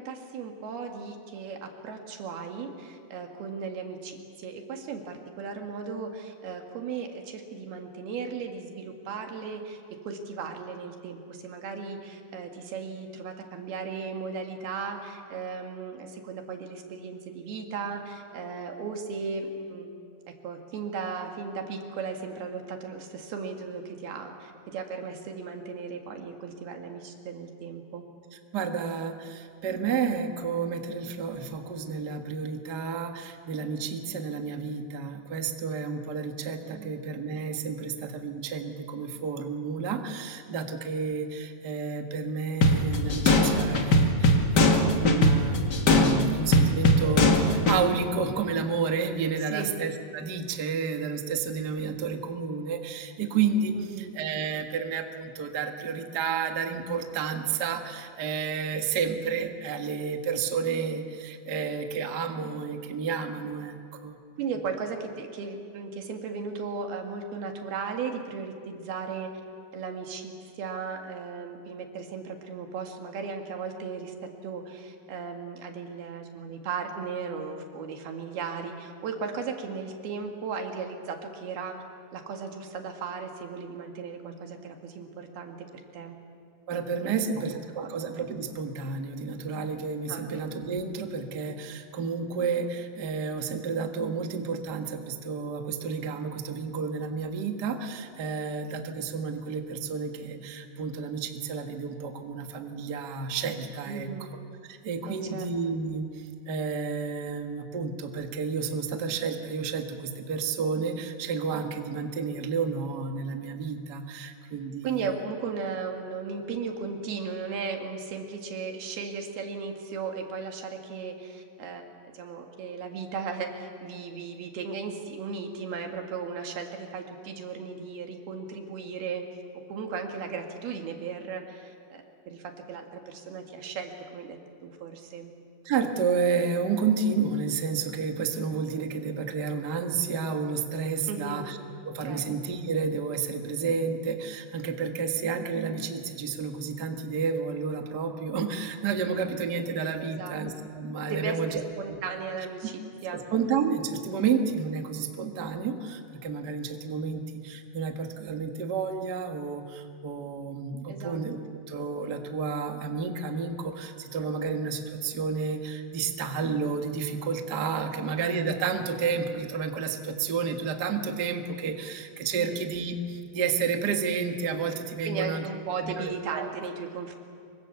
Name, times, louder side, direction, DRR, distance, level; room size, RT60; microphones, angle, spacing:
voice 1, 0.0-19.9 20.4-28.0 36.7-37.0 49.5-49.8 53.8-54.1 64.4-69.3 69.7-81.8 82.1-85.7 85.9-86.2 87.0-87.2 87.5-87.9 90.1-90.4 103.9-104.3 105.1-105.5 114.2-114.3 114.8-121.8 122.1-129.3 129.7-135.3 141.1-141.5 142.0-142.2 150.0-150.4 151.1-153.2 153.9-154.3 160.9-161.2 168.0-168.2 172.4-172.6 175.0-177.1, right 5 dB, 90° right, 3 dB, 3.9 m, -36 dB
voice 2, 28.5-64.2 86.7-104.1 104.7-115.1 135.6-141.6 141.8-151.6 151.9-152.0 153.1-161.4 161.7-175.4 175.8-176.5, right 5 dB, 50° right, 5 dB, 1.2 m, -31 dB
sound 1, 42.6-47.8, left 1 dB, 45° left, 1.4 m, -21 dB
25.5 x 24.0 x 7.0 m, 2.3 s
omnidirectional pair, 4.3 m